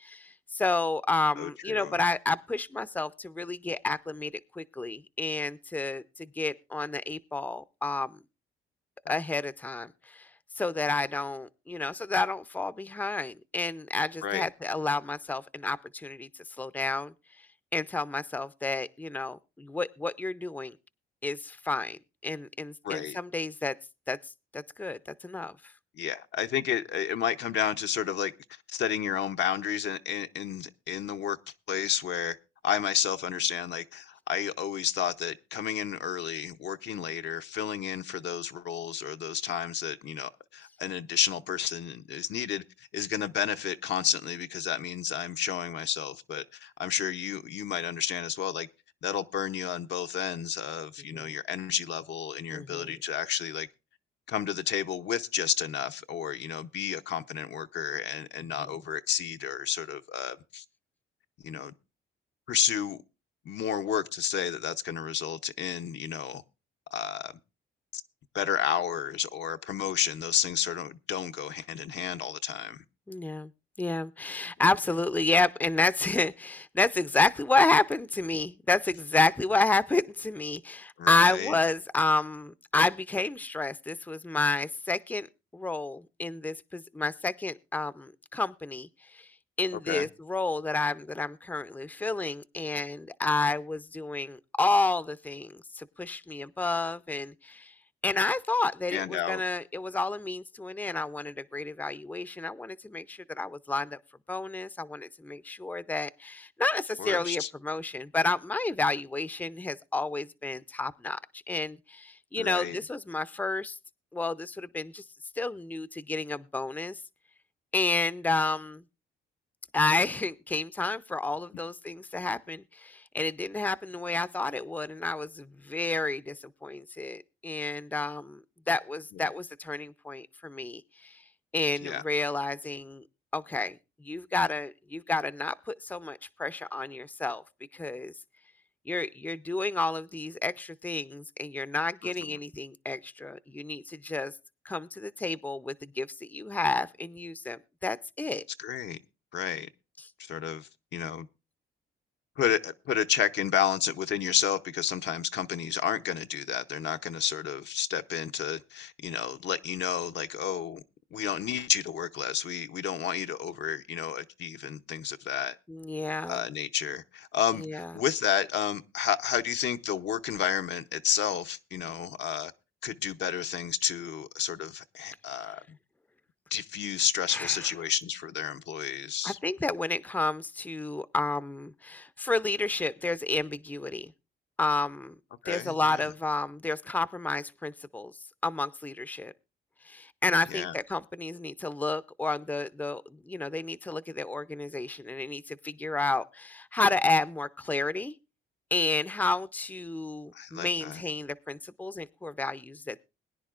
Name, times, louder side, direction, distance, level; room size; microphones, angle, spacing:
voice 1, 0.0-8.2 9.1-10.3 10.6-17.1 17.7-20.8 21.2-23.8 24.1-25.5 51.1-51.3 52.5-53.0 58.6-58.7 73.1-73.5 73.8-85.3 85.5-89.3 89.6-97.7 98.0-104.0 104.3-111.2 111.5-113.8 114.1-115.0 115.4-117.0 117.7-118.8 119.7-131.2 131.5-133.0 133.3-133.8 134.0-137.4 137.7-138.1 138.9-144.4 144.6-148.4 150.0-150.1 165.7-166.4 167.6-167.9 177.3-177.7 179.2-184.1 184.6-185.1 185.4-188.2 188.4-189.3 189.8-198.1 198.7-203.0, left 3 dB, 10° left, 0.5 m, -30 dB
voice 2, 1.4-2.0 14.2-14.4 22.8-23.2 26.0-28.3 28.7-31.4 31.7-32.4 32.6-48.7 49.0-53.7 54.3-60.6 61.4-61.7 62.5-63.0 63.5-66.4 66.9-67.3 67.9-68.0 68.3-72.8 81.0-81.6 89.9-90.1 98.9-99.4 107.0-107.5 112.4-112.8 131.8-132.0 142.0-142.1 148.6-149.0 149.3-149.7 150.2-151.3 152.4-160.8 161.1-165.6 166.3-172.5 172.8-175.8 176.5-179.4 185.4-186.1 190.5-190.7 200.3-201.0, left 9 dB, 65° left, 0.7 m, -31 dB
21.5 x 10.0 x 2.4 m
cardioid pair, 90°, 20 cm